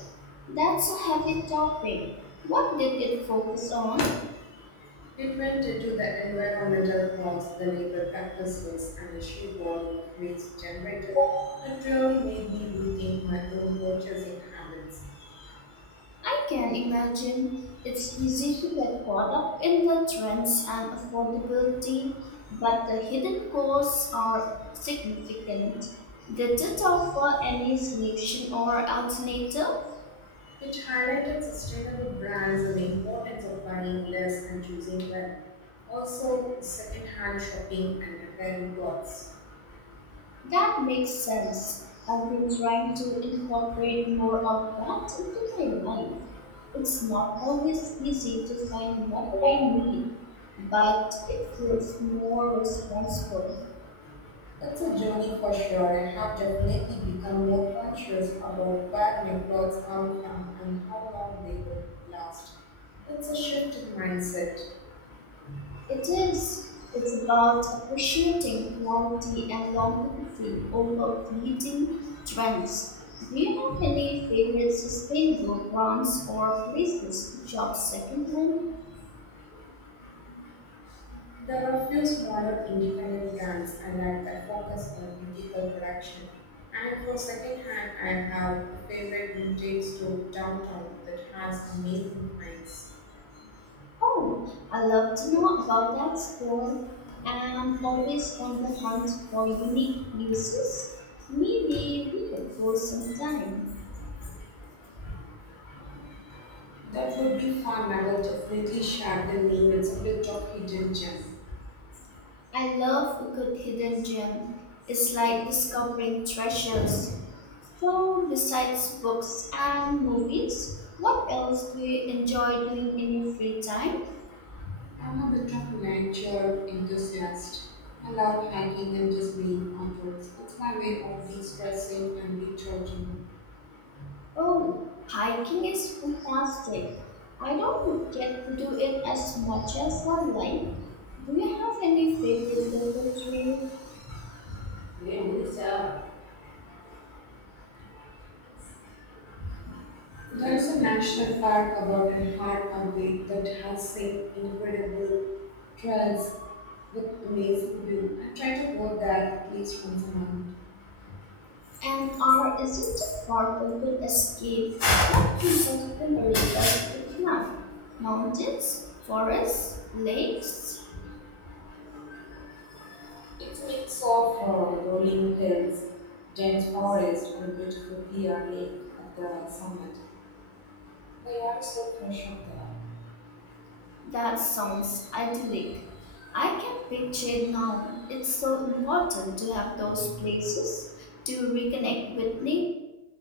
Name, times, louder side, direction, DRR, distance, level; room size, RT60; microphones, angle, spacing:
voice 1, 0.5-2.0 2.4-4.0 11.1-11.5 16.2-17.5 17.8-22.1 22.5-24.5 24.8-25.9 26.3-29.7 40.4-41.8 42.1-46.1 46.7-50.0 50.6-51.0 51.3-53.6 65.9-66.6 66.9-71.9 72.3-72.8 73.3-78.6 94.0-94.4 94.7-96.8 97.2-99.0 99.3-100.8 101.3-103.7 112.5-114.5 114.9-117.1 117.8-120.7 121.0-124.0 134.4-134.8 135.1-136.9 137.4-140.6 141.3-143.6 161.8-164.7 165.1-166.8 167.2-167.4 168.0-168.8 169.1-170.7 184.0-185.7 186.3-190.8 191.3-192.6, left 2 dB, 90° left, -1 dB, 0.9 m, -27 dB
voice 2, 5.2-8.7 9.2-9.9 10.2-10.4 10.6-11.0 11.6-14.2 30.9-31.4 31.7-33.4 33.6-35.2 35.9-36.4 36.9-37.4 37.7-37.9 38.4-38.9 54.8-61.7 62.1-62.3 63.3-64.4 81.5-85.0 85.5-85.9 86.7-88.6 88.9-90.8 91.3-92.5 106.9-111.1 116.7-117.0 125.0-127.3 128.0-130.1 130.6-130.9 131.3-132.4 132.7-132.8 145.1-145.9 150.3-155.1 155.8-156.2 156.9-158.1 158.4-160.2 164.8-165.7 166.3-166.7 173.6-173.8 174.0-175.7 176.4-177.7 178.1-178.6 179.2-179.8 181.3-182.2, left 2 dB, 55° left, -2 dB, 0.7 m, -29 dB
3.4 x 2.2 x 2.4 m, 0.99 s
omnidirectional pair, 1.2 m